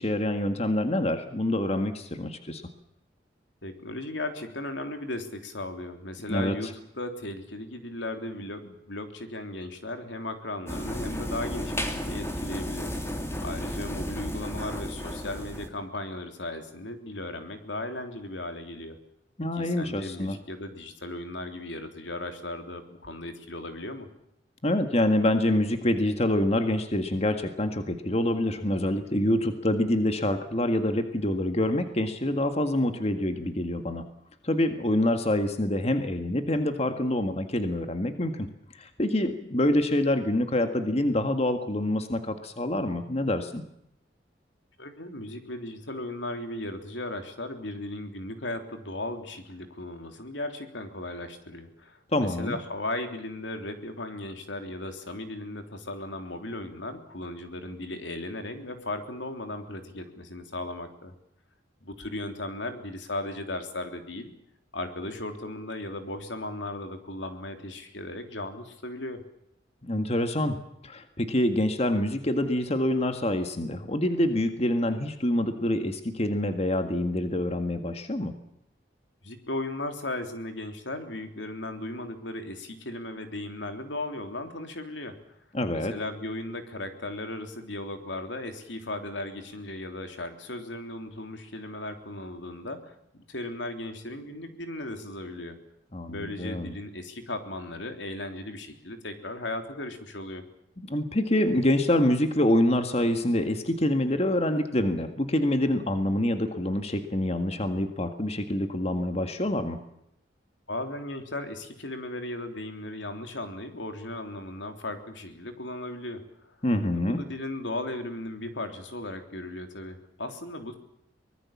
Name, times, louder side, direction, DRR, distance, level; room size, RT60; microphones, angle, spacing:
voice 1, 0.0-2.6 6.3-6.6 19.4-20.4 24.6-34.0 34.4-38.5 38.7-43.6 52.1-52.6 69.8-70.6 70.8-78.3 85.5-85.9 95.9-96.7 100.9-109.8 116.6-117.2, left 1 dB, 35° left, 7 dB, 1.8 m, -26 dB
voice 2, 3.6-13.1 13.4-19.0 19.5-24.1 44.8-61.1 61.8-64.3 64.7-69.2 79.2-85.2 85.7-95.6 96.1-100.4 110.7-116.2 116.9-120.8, left 2 dB, 80° left, 6 dB, 3.4 m, -36 dB
sound 1, 10.7-15.7, equal, 15° left, 2.9 m, -33 dB
24.0 x 20.5 x 7.3 m, 0.78 s
head